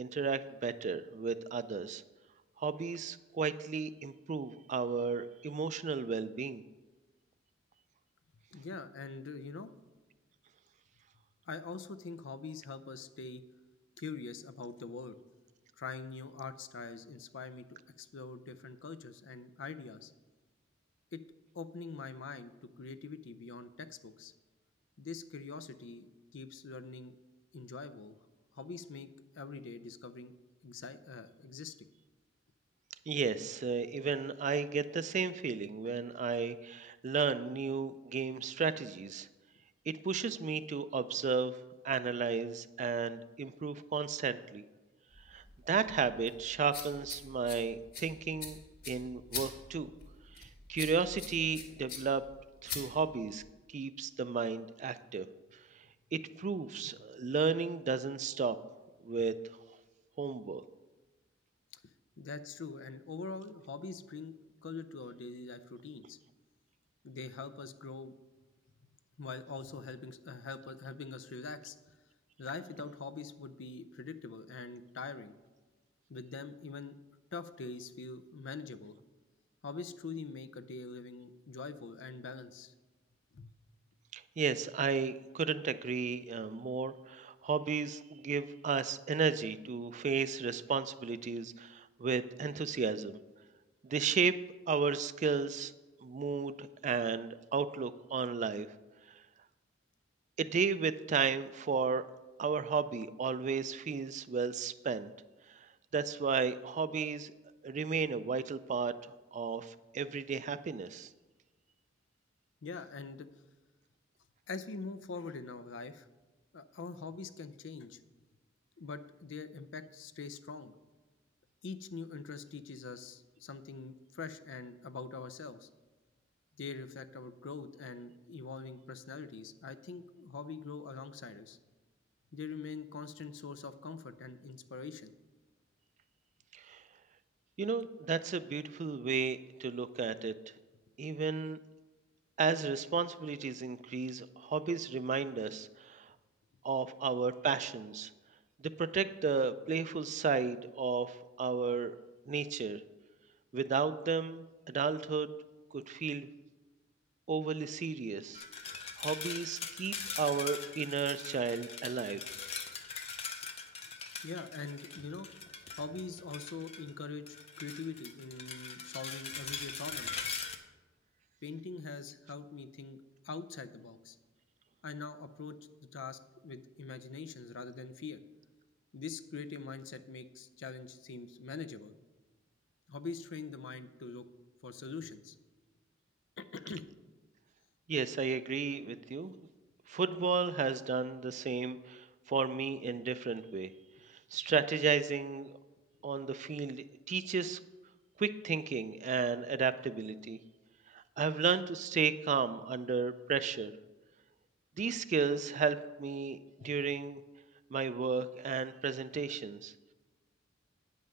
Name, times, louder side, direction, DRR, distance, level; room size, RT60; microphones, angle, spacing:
voice 1, 0.0-2.0 2.6-6.6 33.1-39.3 39.9-41.6 41.8-44.6 45.3-48.6 48.9-49.9 50.4-52.2 52.6-53.4 53.7-55.3 56.1-58.6 59.0-59.3 60.2-60.6 84.1-93.2 93.8-94.3 94.7-95.7 96.0-98.7 100.4-102.1 102.4-105.1 105.9-107.3 107.6-108.9 109.3-111.1 136.5-136.8 137.6-140.3 141.0-141.6 142.4-146.1 146.6-148.1 148.8-152.0 152.3-152.8 153.5-155.3 155.7-156.3 157.3-158.4 159.0-162.2 187.9-189.3 189.9-193.7 194.3-195.5 196.0-197.6 198.2-200.4 200.9-203.7 204.8-206.4 206.6-207.2 207.7-209.7, right 5 dB, 40° right, 15 dB, 0.3 m, -33 dB
voice 2, 8.5-9.7 11.5-13.4 14.0-15.2 15.8-17.7 18.0-20.1 21.1-21.2 21.5-24.3 25.0-27.1 27.5-28.1 28.5-30.3 30.6-31.9 35.8-35.9 56.8-57.0 62.2-64.3 64.6-66.2 67.0-68.1 69.2-71.8 72.4-75.3 76.1-77.0 77.3-78.9 79.6-82.7 83.3-83.5 112.6-113.3 114.5-116.1 116.5-118.0 118.8-120.7 121.6-125.7 126.6-131.6 132.3-135.1 164.2-165.3 165.8-170.2 171.4-173.0 173.2-174.2 174.8-178.2 178.9-181.9 182.9-184.2 184.6-185.3 186.4-186.9 206.6-206.7, left 4 dB, 80° left, 13 dB, 0.5 m, -44 dB
sound 1, 45.1-53.5, left 5 dB, 50° left, 1.9 m, -45 dB
sound 2, 158.3-166.9 167.3-170.6, left 5 dB, 35° left, 0.7 m, -42 dB
9.2 x 5.5 x 6.4 m, 1.2 s
head